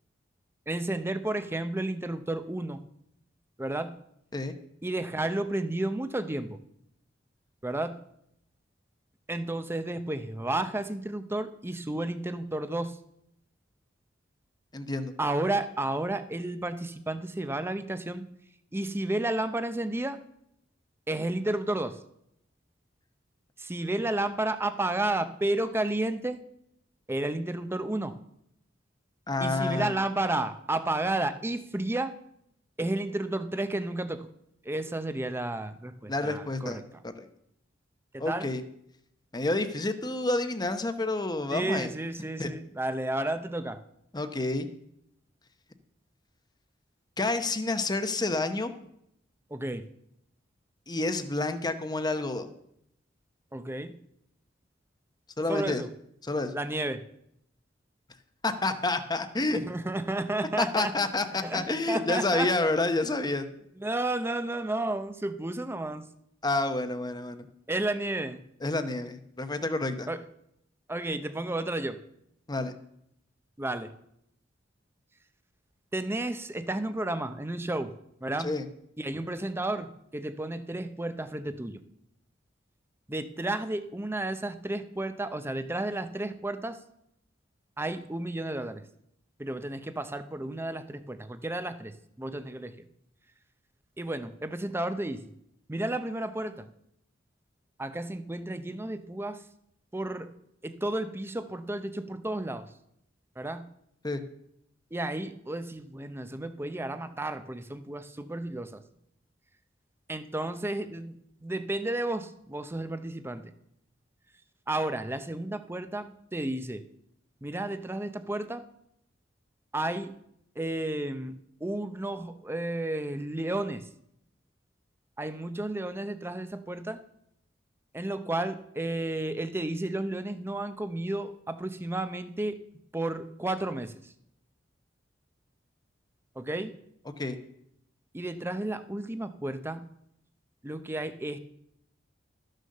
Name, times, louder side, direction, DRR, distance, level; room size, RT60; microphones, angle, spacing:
voice 1, 0.7-2.8 3.6-3.9 4.8-6.6 7.6-8.0 9.3-13.0 15.2-18.2 18.7-20.2 21.1-22.0 23.6-26.4 27.1-28.2 29.4-32.2 32.8-34.3 34.6-37.0 38.1-38.5 41.5-43.8 49.5-49.8 53.5-53.9 55.5-55.9 56.5-57.0 59.5-60.9 61.4-62.5 63.8-66.1 67.7-68.4 70.1-70.2 70.9-72.0 73.6-73.9 75.9-77.9 78.2-78.5 79.0-81.8 83.1-86.8 87.8-88.8 89.4-92.8 94.0-95.2 95.7-96.7 97.8-99.4 99.9-100.3 100.6-102.7 103.4-103.6 104.9-108.8 110.1-113.5 114.7-116.8 117.4-118.6 119.7-120.1 120.6-123.9 125.2-127.0 127.9-132.6 132.9-134.1 136.4-136.7 138.1-139.8 140.6-141.4, right 1 dB, 15° right, 10 dB, 0.7 m, -32 dB
voice 2, 14.7-15.1 29.3-29.9 36.1-37.3 38.2-38.6 39.3-41.9 42.4-42.5 44.1-44.7 47.2-48.7 50.9-52.5 55.4-55.8 56.2-56.5 58.4-59.6 60.6-63.5 66.4-67.5 68.6-70.1 72.5-72.7 78.4-78.6 104.0-104.2 137.1-137.4, left 2 dB, 20° left, 9 dB, 0.9 m, -29 dB
12.5 x 6.6 x 6.5 m, 0.75 s
head